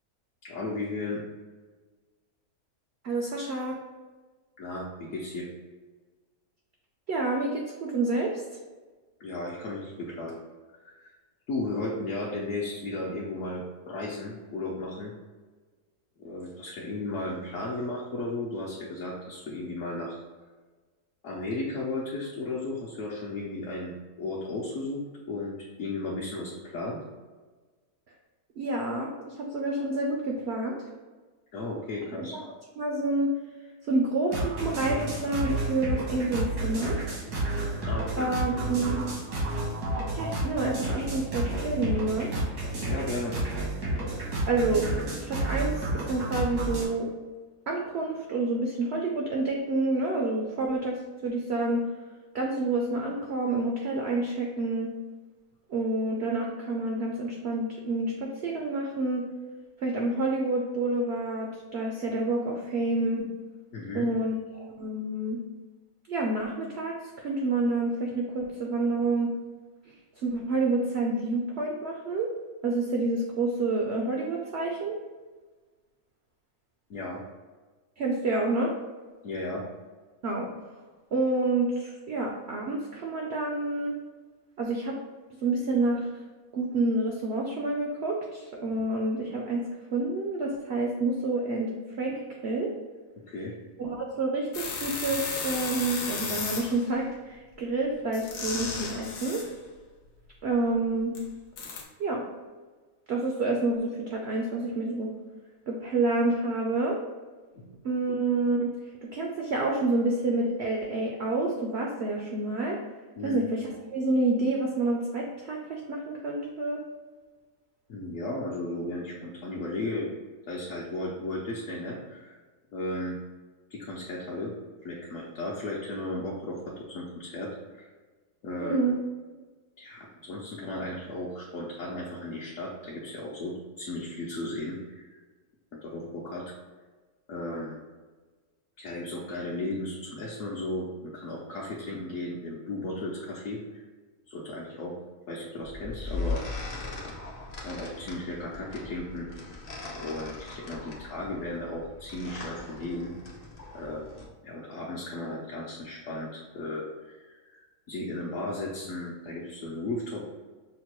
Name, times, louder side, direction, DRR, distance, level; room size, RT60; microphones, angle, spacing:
voice 1, 0.4-1.2 4.6-5.5 9.2-10.4 10.8-11.1 11.5-15.1 16.2-20.2 21.2-27.0 31.5-32.4 37.8-38.6 42.8-43.4 63.7-64.1 76.9-77.2 79.2-79.6 93.3-93.5 107.5-107.7 113.2-113.4 117.9-120.1 120.5-122.4 122.7-123.2 123.7-124.5 124.8-127.9 128.4-128.8 129.8-135.1 135.7-136.5 137.3-137.8 138.8-143.8 144.3-145.0 145.3-146.8 147.0-147.1 147.6-149.3 150.0-153.1 153.7-154.1 154.4-160.2, left 2 dB, 65° left, -4 dB, 1.0 m, -35 dB
voice 2, 3.0-3.7 7.1-8.4 28.6-30.8 32.2-32.4 32.8-33.3 33.9-37.3 38.2-39.0 40.1-42.3 44.5-44.9 45.2-47.1 47.7-51.0 51.2-51.9 52.3-54.9 55.7-59.2 59.8-63.2 63.9-65.4 66.1-69.3 70.2-72.3 72.6-75.0 78.0-78.7 80.2-80.5 81.1-83.9 84.6-85.0 85.4-86.1 86.5-89.6 89.9-92.7 93.8-99.4 100.4-101.1 102.0-102.2 103.1-105.1 105.7-107.0 107.8-108.7 109.0-112.8 113.2-116.8 128.6-129.0, right 2 dB, 70° right, 0 dB, 0.6 m, -28 dB
sound 1, 34.3-46.9, right 1 dB, 85° right, 1.7 m, -31 dB
sound 2, 94.5-96.9 98.1-99.5 101.1-101.2 101.6-101.8, left 4 dB, 85° left, 1.3 m, -34 dB
sound 3, 145.6-154.3, left 3 dB, 45° left, 0.5 m, -39 dB
6.0 x 2.1 x 3.0 m, 1.3 s
omnidirectional pair, 1.6 m